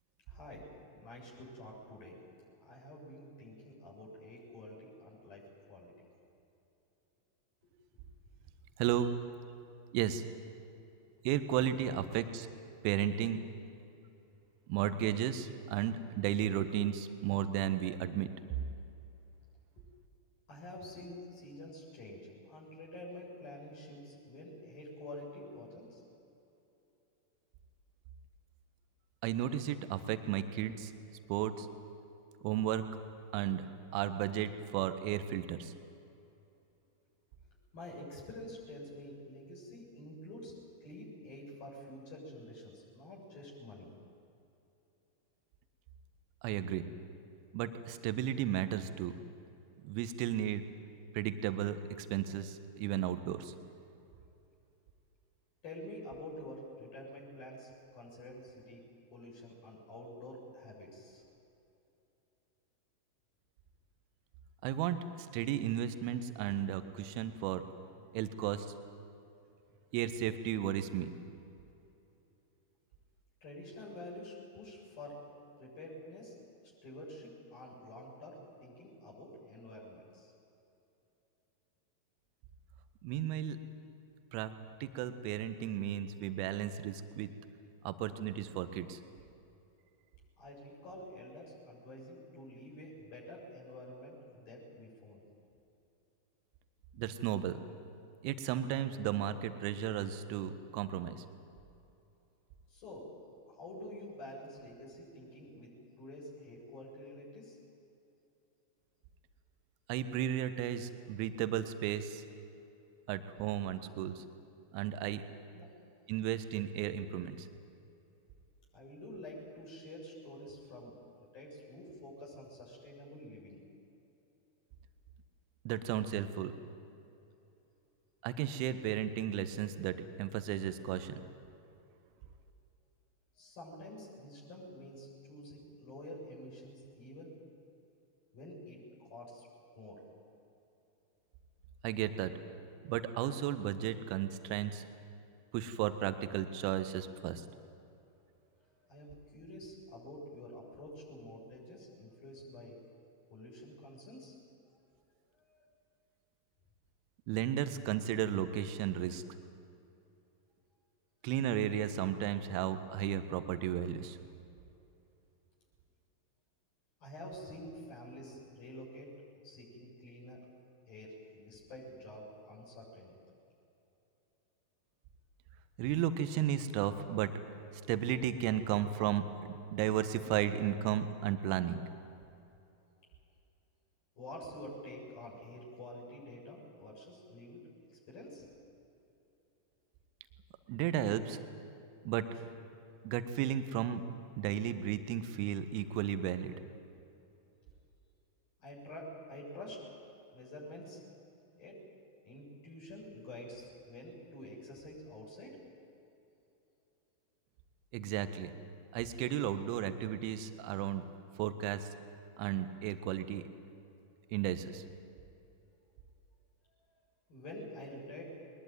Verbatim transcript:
Hi, nice to talk today. I have been thinking about air quality and life quality. Hello. Yes, air quality affects parenting, mortgages, and daily routines more than we admit. I have seen seasons change and retirement planning shifts when air quality worsens. I notice it affect my kids' sports, homework, and our budget for air filters. My experience tells me legacy includes clean air for future generations, not just money. I agree. But stability matters too. We still need predictable expenses even outdoors. Tell me about your retirement plans considering city pollution and outdoor habits. I want steady investments and a cushion for health costs. Air safety worries me. Traditional values push for preparedness, stewardship, and long term thinking about environments. Meanwhile, practical parenting means we balance risk with opportunities for kids. I recall elders advising to leave a better environment than we found. That's noble. Yet sometimes the market pressure us to compromise. So, how do you balance legacy thinking with today's air quality realities? I prioritize breathable space at home and schools, and I Yeah, invest in air improvements. I will do like to share stories from retirees who focus on sustainable living. That sounds helpful. I can share parenting lessons that emphasizes caution. Sometimes wisdom means choosing lower emissions even when it costs more. I get that, but household budget constraints push for practical choices first. I am curious about your approach to mortgages influenced by pollution concerns. Lenders consider location risks. Cleaner areas sometimes have higher property values. I have seen families relocate seeking cleaner air despite job uncertainty. Relocation is tough, but stability can come from diversified income and planning. What's your take on air quality data versus lived experience? Data helps, but gut feeling from daily breathing feel equally valid. I, tr- I trust measurements, yet intuition guides when to exercise outside. Exactly. I schedule outdoor activities around forecasts and air quality indices. When I retired,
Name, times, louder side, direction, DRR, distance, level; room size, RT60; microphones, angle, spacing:
voice 1, 0.3-0.6 0.9-2.2 2.6-5.9 19.8-19.9 20.5-26.0 37.7-40.6 40.8-43.9 55.6-58.8 59.1-61.2 73.4-75.2 75.6-76.4 76.6-80.3 90.4-95.2 102.7-103.1 103.5-107.6 115.5-115.7 118.7-121.0 121.3-123.6 133.3-137.3 138.3-138.8 139.1-139.5 139.7-140.0 148.7-152.8 153.3-154.3 155.3-155.6 167.0-169.1 169.4-170.4 170.9-173.2 184.2-187.7 188.1-188.4 198.6-199.8 200.3-201.0 201.5-201.8 202.2-205.6 217.3-218.2, left 1 dB, 45° left, -3 dB, 7.2 m, -48 dB
voice 2, 8.8-9.1 9.9-10.2 11.2-12.5 12.8-13.4 14.7-18.3 29.2-30.9 31.3-31.7 32.4-32.8 33.3-33.6 33.9-35.7 46.4-46.9 47.5-49.1 49.8-50.6 51.1-53.5 64.6-65.0 65.3-67.6 68.1-68.7 69.9-71.1 83.0-83.6 84.3-84.5 84.8-87.3 87.8-89.0 96.9-97.6 98.2-101.2 109.9-112.2 113.1-114.2 114.7-115.2 116.1-117.5 125.6-126.5 128.2-131.2 141.8-142.3 142.8-144.8 145.5-147.4 157.3-159.2 161.2-164.2 175.8-177.3 177.9-179.3 179.7-181.8 190.7-191.4 192.0-192.2 193.0-194.0 194.4-196.5 207.9-208.5 208.9-211.0 211.4-211.9 212.4-213.4 214.3-214.8, right 10 dB, 45° right, 11 dB, 1.5 m, -34 dB
22.0 x 20.5 x 9.3 m, 2.9 s
figure-of-eight pair, 90°, 0 cm